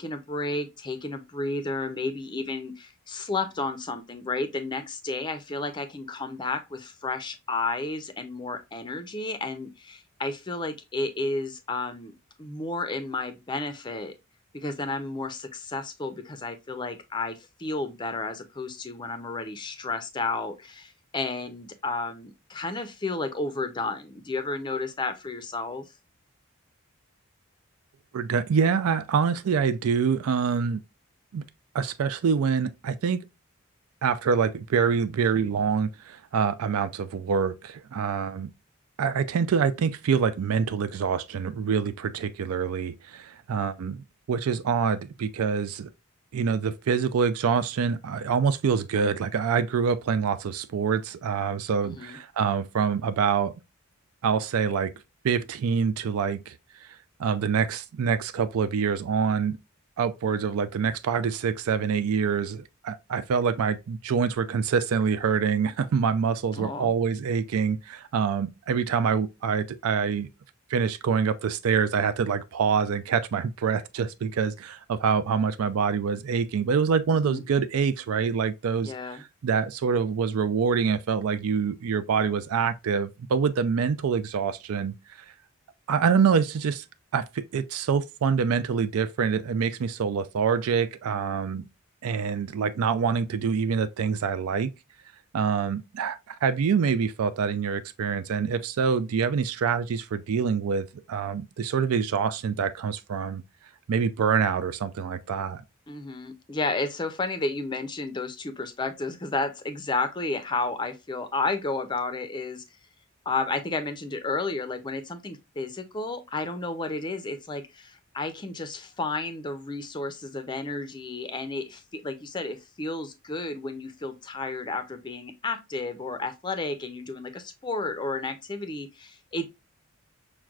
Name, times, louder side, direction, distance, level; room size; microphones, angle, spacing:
voice 1, 0.0-12.1 12.4-14.1 14.5-25.9 51.8-52.2 66.6-66.9 77.2-77.4 78.8-79.2 105.9-112.6 113.3-129.4, left 3 dB, 20° left, 0.4 m, -32 dB
voice 2, 28.1-30.8 31.3-31.4 31.7-33.3 34.0-38.5 39.0-45.9 46.3-53.5 54.2-54.9 55.2-56.5 57.2-59.6 60.0-70.3 70.7-84.9 85.9-86.8 87.1-91.6 92.0-94.7 95.3-103.4 103.9-105.6, right 6 dB, 90° right, 0.4 m, -26 dB
5.9 x 2.1 x 2.4 m
head